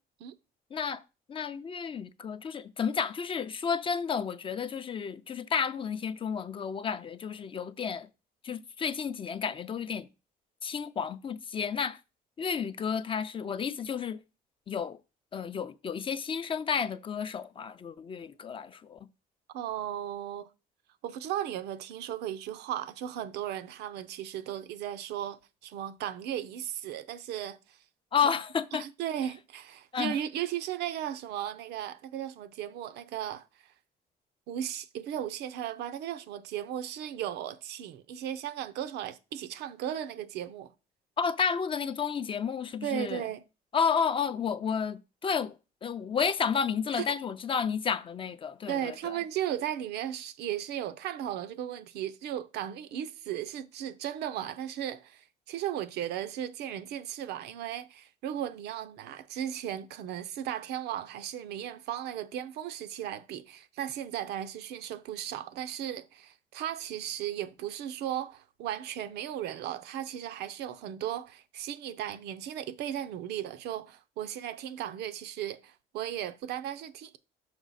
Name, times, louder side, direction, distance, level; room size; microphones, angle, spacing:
voice 1, 0.7-1.0 1.3-8.1 8.4-10.1 10.6-12.0 12.4-14.2 14.7-15.0 15.3-19.0 28.1-28.8 29.9-30.1 41.2-43.2 43.7-45.5 45.8-49.2, left 6 dB, 30° left, 0.4 m, -31 dB
voice 2, 19.5-20.5 21.0-27.8 28.2-28.3 28.7-33.5 34.5-40.7 42.8-43.4 47.0-47.1 48.7-77.2, right 11 dB, 80° right, 0.6 m, -36 dB
6.1 x 4.6 x 4.1 m
cardioid pair, 110°, 17 cm